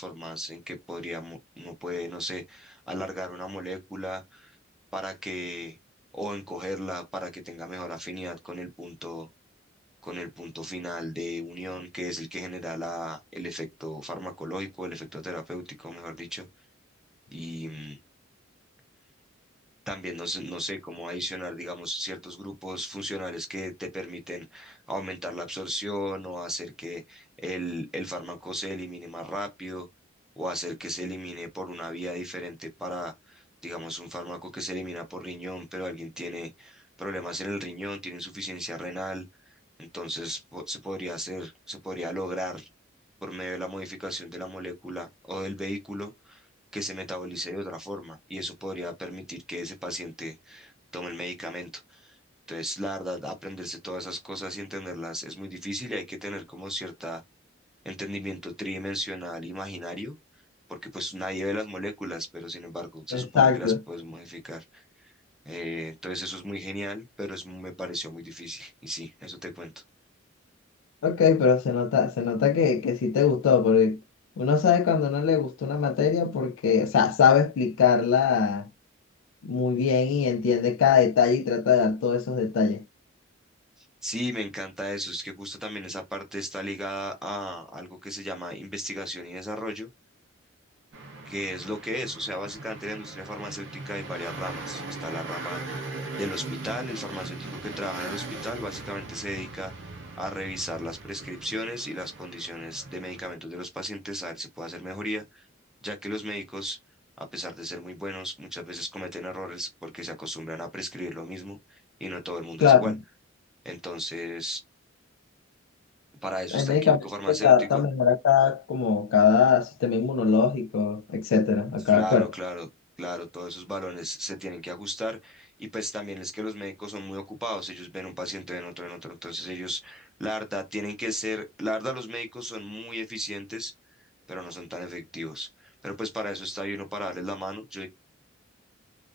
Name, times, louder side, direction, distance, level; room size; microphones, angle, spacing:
voice 1, 0.0-4.6 4.9-5.8 6.1-9.3 10.0-16.5 17.3-18.0 19.9-29.9 30.4-39.2 39.8-42.7 43.2-46.5 46.7-52.2 52.5-57.2 57.8-60.2 60.7-64.8 65.5-69.7 83.8-89.9 91.3-95.8 96.2-105.5 105.8-106.8 107.2-112.9 113.6-114.6 116.2-117.8 121.9-122.7 123.0-133.7 134.3-137.9, equal, 5° right, 0.5 m, -35 dB
voice 2, 63.1-63.8 71.0-74.0 74.4-78.7 79.4-82.8 112.6-112.9 116.5-117.0 117.3-122.3, left 7 dB, 75° left, 0.3 m, -22 dB
sound 1, 90.9-103.3, right 3 dB, 60° right, 0.6 m, -39 dB
2.4 x 2.3 x 2.4 m
head